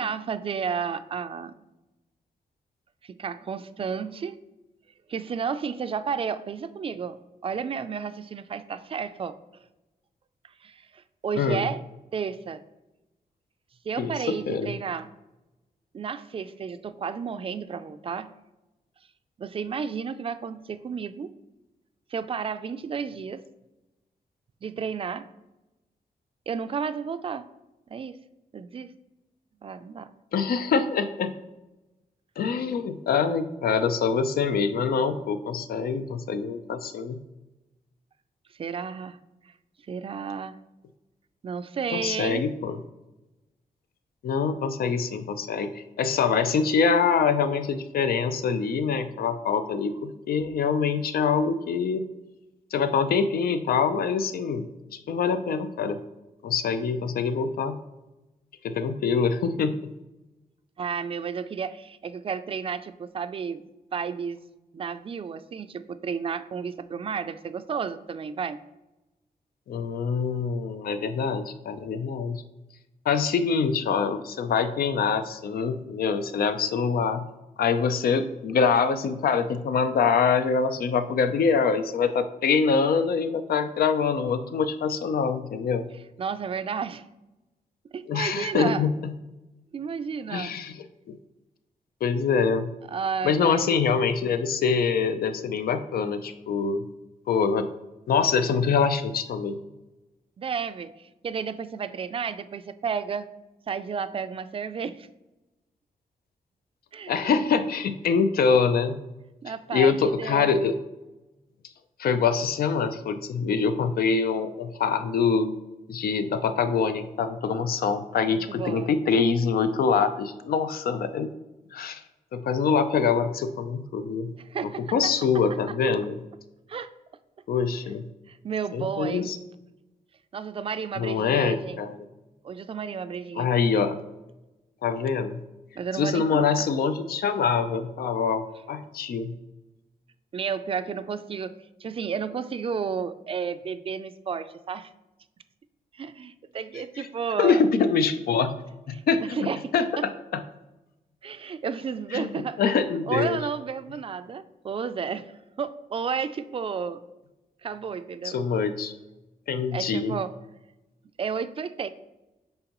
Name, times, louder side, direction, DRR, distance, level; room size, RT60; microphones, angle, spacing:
voice 1, 0.0-1.5 3.0-4.4 5.1-7.2 7.4-9.4 10.6-11.8 12.1-12.6 13.9-15.1 15.9-18.3 19.4-21.3 22.1-23.4 24.6-25.2 26.5-27.5 27.9-28.2 28.5-28.9 29.6-30.1 38.6-39.2 39.9-40.5 41.4-42.5 60.8-63.6 63.9-68.6 86.2-87.0 87.9-88.9 89.7-90.6 92.9-93.8 100.4-103.3 103.7-105.1 106.9-107.4 109.4-110.5 118.3-118.9 124.4-125.1 126.7-126.9 128.3-129.3 130.3-131.8 132.4-133.5 135.8-136.5 140.3-141.6 141.8-144.9 145.9-147.7 148.9-150.1 151.2-152.6 153.1-157.0 157.6-158.4 159.7-160.3 161.2-161.9, right 6 dB, 40° right, 12 dB, 0.3 m, -32 dB
voice 2, 14.0-14.7 30.3-31.3 32.4-37.2 41.9-42.8 44.2-52.0 52.7-54.7 54.9-56.0 56.4-57.8 58.6-59.9 69.7-72.4 73.1-77.2 77.6-85.9 88.1-89.1 90.3-90.8 91.1-91.2 92.0-92.7 93.2-96.8 97.3-97.7 98.1-99.6 107.1-109.0 109.7-110.7 112.0-115.6 115.9-121.3 121.7-122.0 122.3-124.3 124.6-126.2 127.5-128.1 128.7-129.4 131.0-132.0 133.3-134.0 134.8-135.4 135.9-139.3 147.0-147.1 147.4-148.6 148.9-149.4 149.7-149.9 152.1-152.3 152.6-153.4 158.2-158.9 159.5-160.1, left 5 dB, 85° left, 10 dB, 0.5 m, -24 dB
8.7 x 5.3 x 3.0 m, 1.0 s
wide cardioid pair, 145°, 15 cm